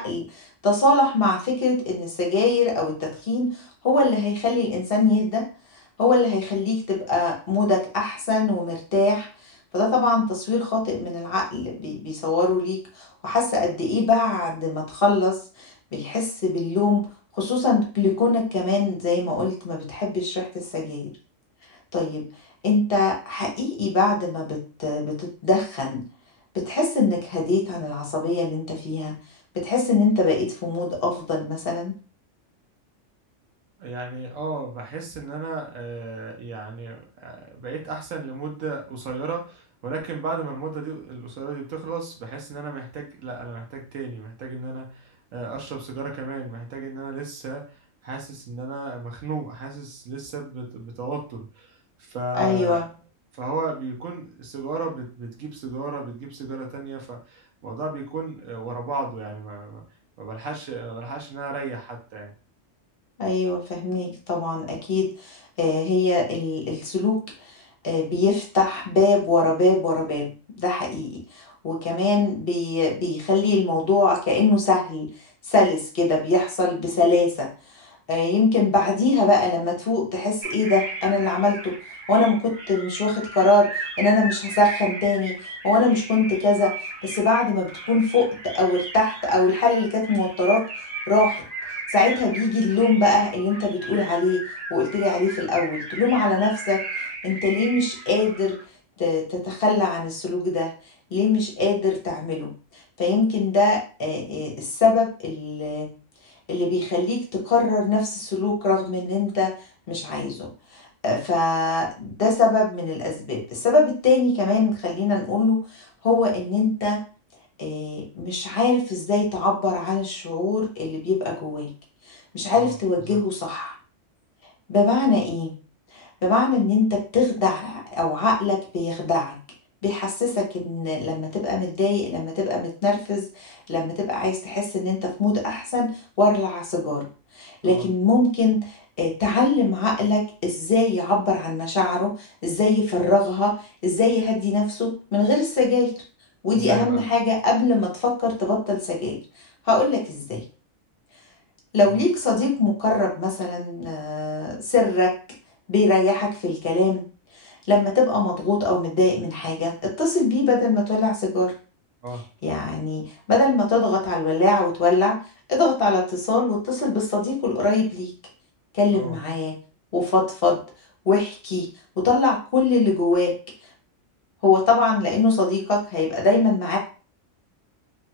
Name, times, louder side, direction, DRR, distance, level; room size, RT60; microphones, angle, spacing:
voice 1, 0.0-3.6 3.8-5.5 6.0-9.3 9.7-17.1 17.3-21.1 21.9-22.3 22.6-26.0 26.5-29.2 29.5-32.0 52.3-52.8 63.2-67.2 67.8-70.3 70.6-71.2 71.6-75.1 75.5-77.5 78.1-81.8 82.1-83.7 84.0-85.4 85.6-86.7 87.0-90.7 91.1-91.5 91.9-94.4 94.7-96.8 97.2-98.6 99.0-100.7 101.1-102.5 103.0-105.9 106.5-109.5 109.9-110.5 111.0-117.0 117.6-121.7 122.1-123.7 124.7-125.5 125.9-129.4 129.8-137.1 137.4-142.1 142.4-145.9 146.4-149.2 149.7-150.4 151.7-155.2 155.7-157.0 157.4-161.5 162.4-165.2 165.5-168.1 168.7-169.6 169.9-170.6 171.1-171.7 172.0-173.3 174.4-176.8, left 3 dB, 55° left, 0 dB, 0.9 m, -22 dB
voice 2, 33.8-51.8 52.1-52.8 53.3-59.8 60.2-62.3 122.5-123.2 137.6-137.9 146.5-147.0 151.9-152.0 162.0-162.3 168.9-169.2, right 3 dB, 90° right, 1 dB, 1.2 m, -33 dB
sound 1, 80.4-98.6, right 2 dB, 60° right, 0.4 m, -35 dB
3.0 x 2.3 x 2.8 m, 0.36 s
omnidirectional pair, 1.3 m